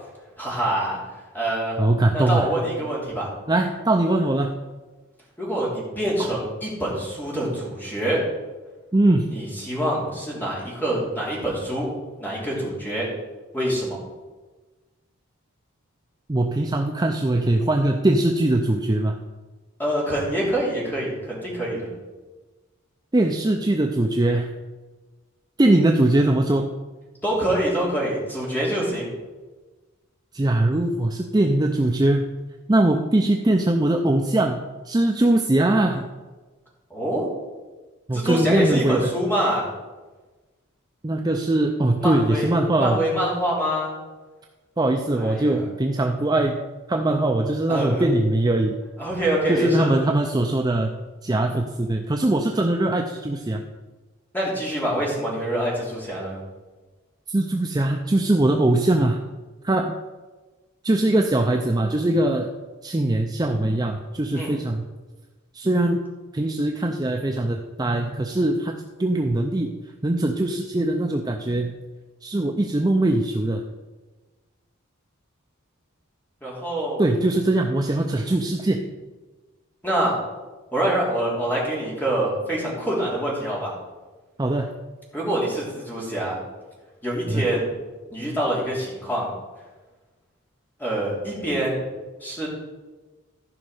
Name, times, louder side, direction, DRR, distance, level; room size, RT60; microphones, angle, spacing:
voice 1, 0.4-1.0 1.3-1.8 2.1-3.3 5.4-8.2 9.3-11.9 12.2-13.1 13.5-14.0 19.8-21.9 27.2-29.1 36.9-37.3 38.1-39.7 42.0-44.0 45.2-45.6 47.7-48.0 49.0-50.0 54.3-56.4 64.3-64.5 76.4-77.0 79.8-80.1 80.7-83.7 85.1-86.4 87.0-87.6 88.1-89.3 90.8-91.8 92.2-92.5, right 1 dB, 10° left, -5 dB, 3.1 m, -25 dB
voice 2, 1.8-2.5 3.5-4.5 6.2-6.3 8.9-9.3 16.3-19.2 23.1-24.5 25.6-26.7 30.3-32.2 32.7-36.1 38.1-39.1 41.0-43.0 44.8-46.6 46.9-48.8 49.5-50.9 51.2-53.6 57.3-59.2 59.6-59.9 60.8-62.5 62.8-64.8 65.5-66.0 66.3-69.7 70.0-71.7 72.2-73.6 77.0-78.9 84.4-84.7 87.3-87.4, right 1 dB, 20° right, 3 dB, 0.5 m, -21 dB
13.5 x 5.4 x 5.5 m, 1.2 s
head